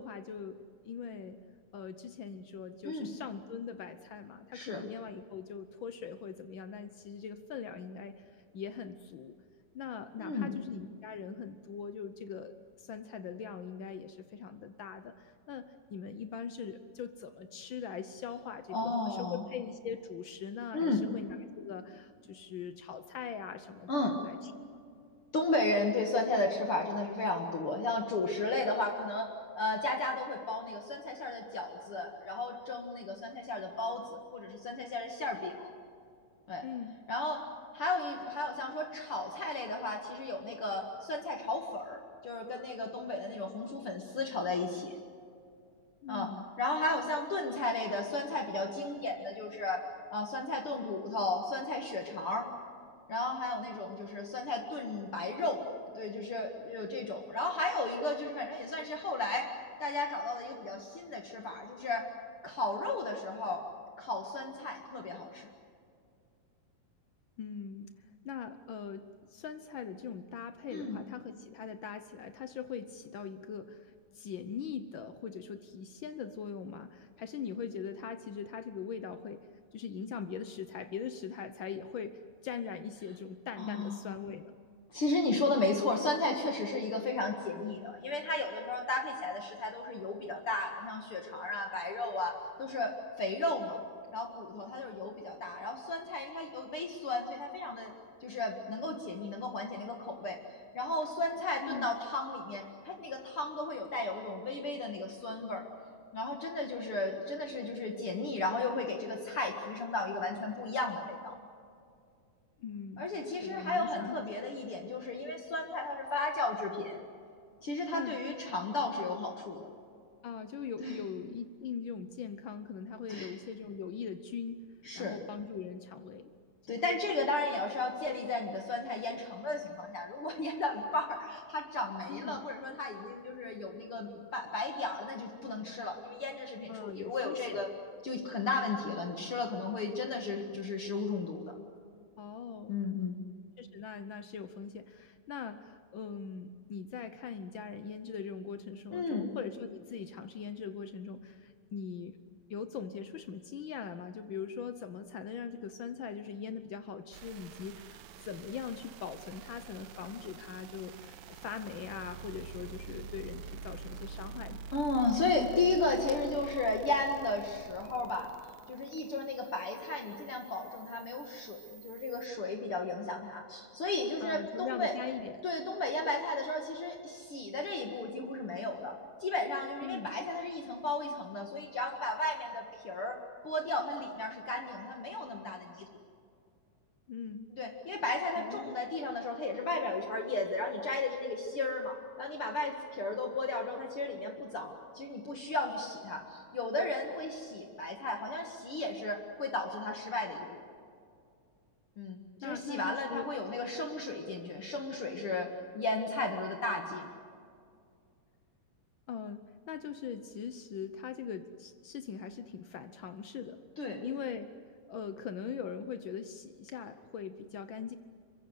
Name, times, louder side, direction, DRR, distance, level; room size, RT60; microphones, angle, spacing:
voice 1, 0.0-1.4 1.7-9.3 9.7-15.6 15.9-24.5 36.6-37.0 46.0-46.5 67.4-67.9 68.2-69.0 69.3-84.5 101.6-101.9 112.6-114.5 117.9-118.2 120.2-124.6 124.9-126.3 126.7-126.8 132.1-132.4 136.7-137.6 142.2-142.7 143.6-152.2 152.5-164.6 174.2-175.3 179.8-180.1 187.1-187.5 188.4-188.8 202.4-203.3 209.1-213.6 214.0-214.5 214.9-218.0, left 7 dB, 85° left, 10 dB, 1.0 m, -41 dB
voice 2, 4.5-4.9 10.2-10.6 18.7-19.4 20.7-21.1 23.9-24.2 25.3-29.3 29.5-35.7 36.5-36.6 37.1-37.4 37.7-44.9 46.1-46.3 46.6-49.8 50.1-52.5 53.1-55.6 55.9-59.5 59.8-62.0 62.4-63.6 64.0-65.5 70.7-71.0 83.6-84.0 84.9-92.3 92.6-92.9 93.2-93.8 94.1-97.9 98.2-100.4 100.7-105.6 106.1-111.3 113.0-117.0 117.6-119.7 120.8-121.0 123.1-123.3 124.8-125.2 126.7-137.7 138.0-141.5 142.7-143.2 148.9-149.3 164.7-168.3 168.7-174.9 175.4-178.9 179.2-183.1 183.4-185.9 187.5-200.6 202.0-205.5 205.7-207.1 213.8-214.1, left 2 dB, 50° left, 2 dB, 2.5 m, -34 dB
sound 1, 157.1-172.3, right 5 dB, 80° right, 2.3 m, -47 dB
26.0 x 23.5 x 8.0 m, 2.4 s
omnidirectional pair, 3.5 m